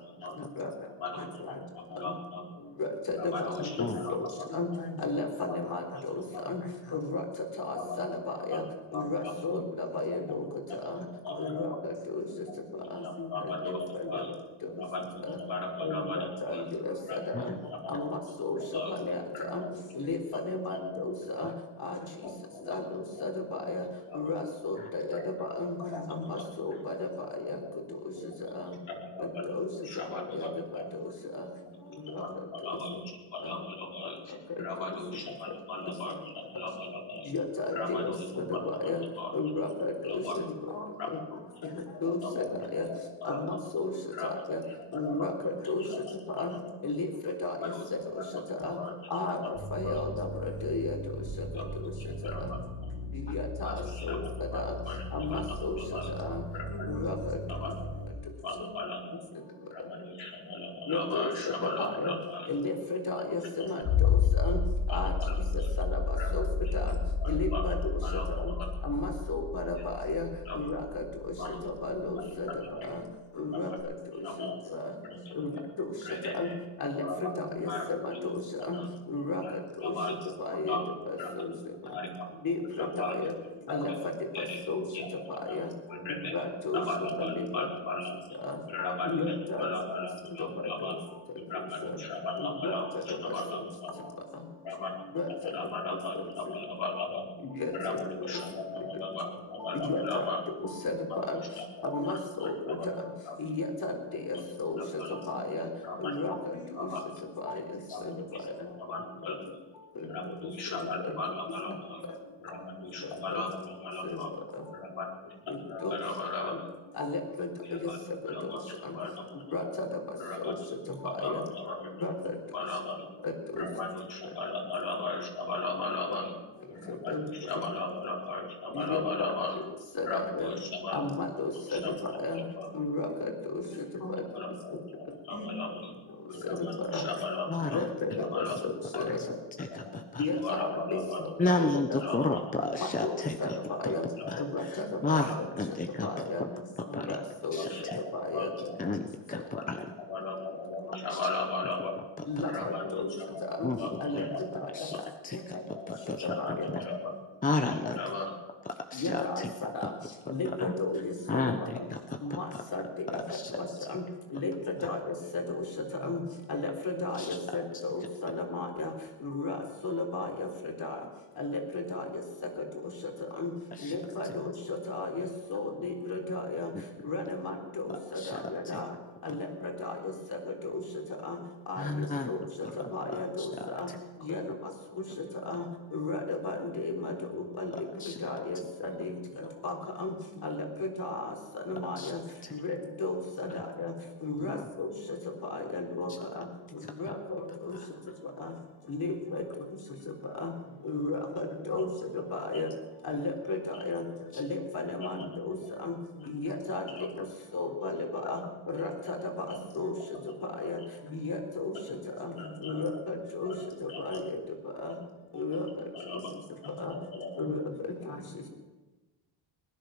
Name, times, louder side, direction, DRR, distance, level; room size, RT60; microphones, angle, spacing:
voice 1, 0.0-0.4 1.0-2.5 3.2-4.1 5.5-5.8 6.3-6.4 7.1-7.2 7.7-8.0 8.5-9.3 10.1-10.8 11.2-11.8 12.4-12.7 13.0-14.3 14.6-16.7 17.1-18.2 18.7-18.9 19.3-19.8 20.3-21.1 22.2-22.8 23.1-23.7 24.1-24.2 25.0-25.3 25.5-25.6 25.9-26.2 27.0-27.1 27.5-27.7 28.2-31.0 32.1-37.3 37.7-39.4 40.0-40.4 41.0-42.6 42.9-43.4 44.1-44.3 44.7-46.0 46.4-46.7 47.6-48.4 48.8-48.9 49.2-49.5 49.8-50.0 51.5-52.6 53.6-55.4 55.8-56.1 56.5-56.9 57.5-58.0 58.4-59.2 59.7-62.5 63.2-63.5 63.7-63.9 64.4-64.6 64.9-65.7 66.2-66.7 67.2-67.7 68.0-68.7 69.7-69.9 70.4-70.6 71.4-72.7 73.3-73.8 74.2-74.6 75.0-75.6 76.0-76.6 77.0-77.3 77.6-77.9 78.1-78.3 78.7-78.9 79.2-80.2 80.5-80.9 81.2-81.5 81.8-83.2 83.7-84.0 84.3-88.2 88.7-91.0 91.4-94.1 94.6-95.0 95.3-97.3 97.7-100.4 101.0-101.2 101.6-101.7 102.0-102.9 103.2-103.4 104.3-104.5 104.7-105.3 105.8-106.3 106.7-107.0 107.9-108.2 108.8-109.4 110.0-112.0 112.4-114.3 114.7-116.7 117.6-118.0 118.3-119.3 119.6-119.8 120.2-120.8 121.0-121.9 122.5-123.0 123.5-126.3 126.7-129.6 130.0-131.1 131.5-131.9 132.3-132.7 133.7-135.9 136.3-137.8 138.2-138.6 138.9-139.1 139.6-140.0 140.3-141.5 142.0-142.4 143.9-144.4 145.2-145.4 146.5-147.1 147.6-148.8 149.5-149.8 150.1-152.0 152.4-154.4 154.7-155.0 155.9-157.1 157.7-158.4 201.6-201.9 202.5-202.6 203.7-203.8 205.0-205.3 206.9-207.1 208.2-208.5 209.4-209.6 210.6-210.7 212.4-212.9 213.4-214.2 215.5-215.6 215.9-216.3 216.6-217.5, left 3 dB, 65° left, -2 dB, 4.5 m, -38 dB
voice 2, 2.8-6.6 6.9-7.2 7.6-8.6 8.9-10.4 10.7-11.0 11.3-12.3 12.9-14.2 15.3-15.4 15.8-17.5 17.9-18.6 18.9-19.2 19.5-19.6 19.9-21.5 21.8-22.0 22.7-23.9 24.1-27.1 27.3-27.6 28.5-28.7 29.2-29.7 30.1-31.5 32.1-32.2 32.9-33.0 33.4-33.5 37.3-39.0 39.3-40.8 41.1-41.2 42.0-42.5 42.7-42.9 43.2-43.9 44.2-44.6 44.9-45.8 46.3-47.7 48.5-48.8 49.1-49.4 49.7-51.0 51.4-51.6 52.4-52.5 53.1-53.7 54.0-54.8 55.1-55.8 56.2-56.4 56.7-57.4 60.9-62.2 62.5-64.6 64.9-65.1 65.8-66.4 66.7-67.0 67.3-68.0 68.3-68.5 68.8-70.3 70.5-71.3 71.6-73.0 73.4-73.7 74.2-74.9 75.3-75.5 75.8-75.9 76.3-76.5 76.8-78.8 79.1-80.0 80.4-80.8 81.1-81.5 82.4-83.3 83.7-84.8 85.5-85.7 86.3-86.8 87.1-87.7 88.4-88.6 89.1-89.7 90.4-91.0 91.8-91.9 92.6-93.0 95.1-95.3 97.5-98.0 98.3-98.4 99.6-100.3 100.6-101.0 101.3-101.4 101.8-102.8 103.4-103.9 104.3-104.8 105.1-105.7 106.0-106.9 107.4-107.6 108.0-108.1 108.4-108.5 109.3-109.4 110.4-110.5 114.0-114.2 114.5-114.6 115.5-115.9 116.4-116.6 117.0-117.5 117.8-117.9 118.2-118.3 118.8-119.0 119.5-119.9 120.4-120.6 121.1-121.4 122.0-122.4 123.2-123.7 126.1-126.2 126.9-127.2 128.7-129.3 130.0-130.5 130.9-132.4 132.7-134.2 135.3-135.5 136.6-137.1 137.7-138.7 139.0-139.2 140.2-141.0 141.6-142.0 142.8-144.1 144.4-145.5 146.0-146.4 146.9-148.5 150.9-151.0 152.3-153.1 153.6-153.7 154.0-154.2 154.5-154.9 155.3-155.6 156.4-156.7 158.9-159.9 160.3-161.9 162.2-162.5 162.7-163.2 163.6-164.0 164.3-165.0 165.3-165.6 166.0-166.2 166.5-168.9 169.2-169.6 169.8-171.0 171.4-172.2 172.8-172.9 173.4-173.5 173.8-176.7 177.0-178.9 179.2-180.1 180.5-180.8 181.2-181.4 181.7-183.9 184.2-184.7 185.5-185.7 185.9-187.7 188.2-190.1 190.4-192.2 192.5-193.9 194.2-195.2 195.5-196.5 197.0-197.8 198.4-198.5 198.9-199.4 200.4-200.5 200.8-201.9 202.1-202.7 203.0-204.0 204.4-206.0 206.3-206.8 207.5-208.4 208.7-209.2 209.5-209.9 210.6-210.8 211.1-211.7 212.2-212.3 212.6-213.5 213.8-214.4 214.8-215.0 215.3-215.7 216.8-216.9 217.4-217.6, left 3 dB, 50° left, 2 dB, 3.8 m, -34 dB
sound 1, 49.5-58.1, equal, 55° right, 3.4 m, -39 dB
sound 2, 63.8-72.3 73.8-73.9, left 6 dB, 90° left, 3.2 m, -30 dB
voice 3, 137.5-137.9 139.1-139.3 139.6-140.2 141.4-143.5 143.8-143.9 144.3-146.1 146.9-147.2 147.5-148.0 148.8-149.9 151.1-151.2 152.5-152.6 153.6-154.2 154.7-155.0 155.2-157.0 157.4-158.0 158.9-159.9 160.2-160.7 161.3-162.6 163.3-163.5 163.8-163.9 164.8-164.9 167.1-167.4 173.7-173.9 174.2-174.3 176.7-176.8 177.9-178.8 179.3-179.4 181.8-182.3 182.6-182.7 183.1-184.0 188.0-188.2 192.0-192.1 192.4-192.6 194.4-194.7 196.1-196.2 196.8-197.1 197.7-198.1 204.3-204.4, left 3 dB, 15° left, 6 dB, 1.0 m, -34 dB
20.0 x 10.5 x 6.4 m, 1.2 s
cardioid pair, 110°, 48 cm